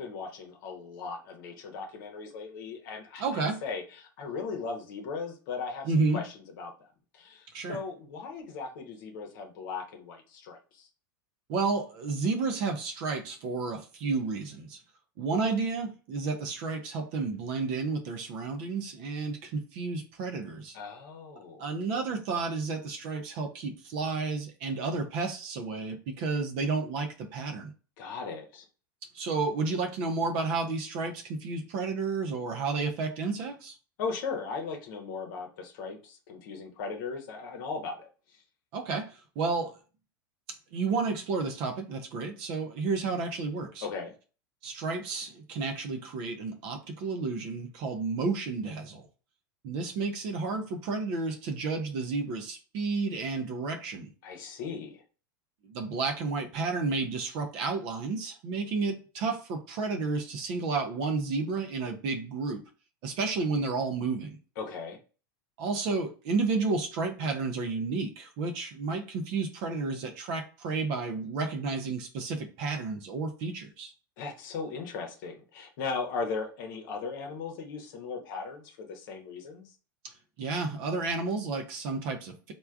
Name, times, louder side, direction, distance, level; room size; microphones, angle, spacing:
voice 1, 0.0-6.7 7.1-10.9 20.7-21.6 28.0-28.6 34.0-38.1 43.8-44.1 54.2-55.0 64.6-65.0 74.2-79.7, left 4 dB, 60° left, 0.8 m, -38 dB
voice 2, 3.2-3.6 5.8-6.2 7.5-7.8 11.5-14.8 15.2-20.8 21.6-27.7 29.1-33.8 38.7-39.7 40.5-43.9 44.6-49.1 49.6-54.1 55.6-62.6 63.0-64.4 65.6-73.9 80.0-82.5, right 4 dB, 55° right, 0.6 m, -31 dB
3.2 x 2.3 x 2.4 m
hypercardioid pair, 90°, 12 cm